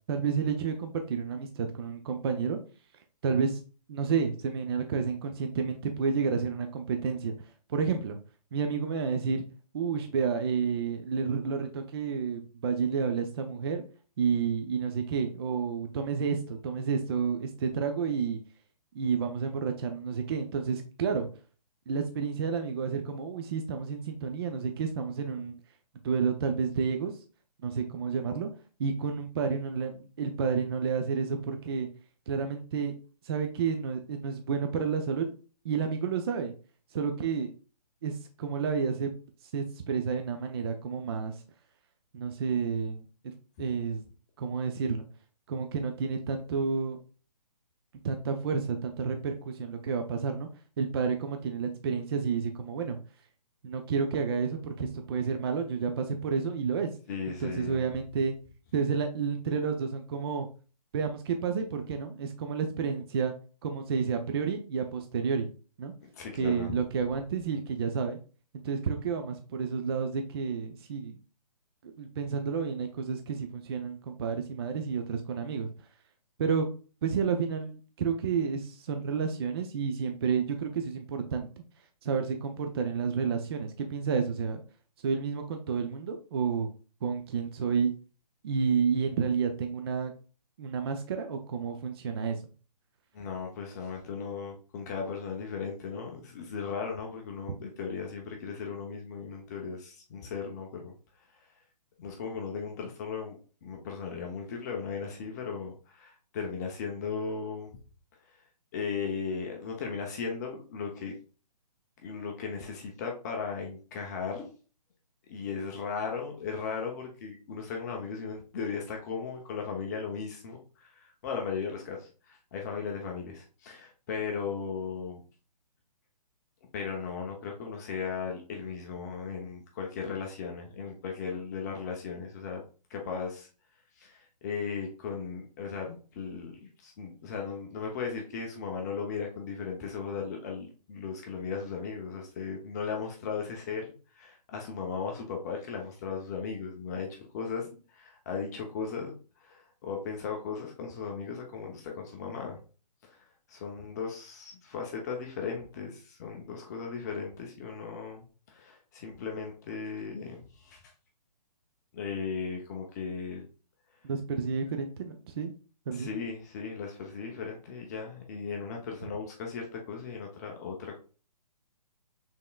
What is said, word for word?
Tal vez el hecho de compartir una amistad con un compañero, tal vez, no sé, se me viene a la cabeza inconscientemente puede llegar a ser una competencia. Por ejemplo, mi amigo me va a decir, uy, vea, eh, le, lo reto a que vaya y le hable a esta mujer y, y no sé qué, o tómese esto, tómese esto, este trago y, y vamos a emborracharnos, no sé qué. Entonces, claro, la experiencia del amigo va a ser como, uy, sí, estamos en sintonía, no sé qué, estamos en un duelo tal vez de egos, no sé cómo llamarlo, y con un padre, no le- el padre no le va a hacer eso porque claramente sabe que no, es no es bueno para la salud y el amigo lo sabe, solo que es como la vida se, se expresa de una manera como más, no sé, es, es- ¿cómo decirlo? Como que no tiene tanto tanta fuerza, tanta repercusión lo que va a pasar, ¿no? El padre como tiene la experiencia, sí dice como, bueno, no quiero que haga eso porque esto puede ser malo, yo ya pasé por eso y lo es. Sí, Entonces, sí. obviamente, entonces el- el- entre los dos son como, veamos qué pasa y por qué no. Es como la experiencia, como se dice, a priori y a posteriori, ¿no? Sí, Que claro. lo que hago antes y el que ya sabe. Entonces creo que va más por esos lados de que sí, pensándolo bien, hay cosas que sí funcionan con padres y madres y otras con amigos. Pero, pues sí, a la final creo que es- son relaciones y siempre, yo creo que eso es importante, saberse comportar en las relaciones. ¿Qué piensa de eso? O sea, ¿soy el mismo con todo el mundo o con quién soy y, y en realidad tengo una, una máscara o cómo funciona eso? No, pues solamente uno con cada persona es diferente, ¿no? Es, es raro, ¿no? Porque uno en teoría siempre quiere ser uno mismo y uno en teoría es un ser, ¿no? Pero no es como que uno tenga un trastorno de personalidad múltiple o una vaina así, pero termina siendo, eh, uno termina siendo lo que, lo que necesita para encajar. Y es raro, es raro porque uno está con los amigos y uno en teoría está cómodo y con la familia lo mismo. Bueno, la mayoría de los casos. Hay familias de familias. Pero, pero no, no creo que uno sea el el mismo en cualquier relación, eh, en cualquier de las relaciones. O sea, capaz eh, con, o sea, l- s- o sea, no, no me puede decir que su mamá no lo mira con diferentes ojos a, a los que lo mira a sus amigos. O sea, usted no le ha mostrado ese ser a su mamá o a su papá que le ha mostrado a sus amigos. No ha hecho cosas, ha dicho cosas o ha pensado cosas con sus amigos a como está con su mamá. Son dos facetas diferentes, son dos cosas diferentes y uno simplemente eh, como que ¿Los percibe diferente? ¿No? Sí, tal vez. sí, sí, las percibe diferente y ya, y en una persona busca cierta cosa y en otra otra.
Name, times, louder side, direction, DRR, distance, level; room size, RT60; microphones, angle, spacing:
voice 1, 0.1-2.6 3.2-3.6 3.9-7.3 7.7-8.2 8.5-9.4 9.7-13.8 14.2-18.4 18.9-21.3 21.9-25.6 26.0-27.1 27.6-28.5 28.8-31.9 32.3-32.9 33.2-35.3 35.6-36.5 36.9-37.5 38.0-39.1 39.5-41.4 42.1-43.0 43.6-44.0 44.4-45.1 45.5-47.0 48.0-50.5 50.8-53.0 53.6-56.9 57.4-58.3 58.7-60.5 60.9-63.3 63.6-65.5 65.8-65.9 66.3-68.2 68.6-71.2 71.8-75.7 76.4-76.7 77.0-81.5 82.0-84.6 85.0-86.7 87.0-87.9 88.4-90.1 90.6-92.4 97.5-97.6 164.0-165.5 165.9-166.1, right 6 dB, 35° right, 6 dB, 0.4 m, -30 dB
voice 2, 57.1-57.9 66.1-66.8 93.1-100.9 101.3-101.4 102.0-107.8 108.7-111.1 112.0-114.5 115.3-125.2 126.7-132.6 132.9-133.5 134.0-149.1 149.4-152.6 153.1-153.2 153.5-160.8 161.9-163.5 165.9-171.0, left 5 dB, 25° left, 1 dB, 0.6 m, -37 dB
5.3 x 3.5 x 2.3 m, 0.37 s
hypercardioid pair, 150°, 21 cm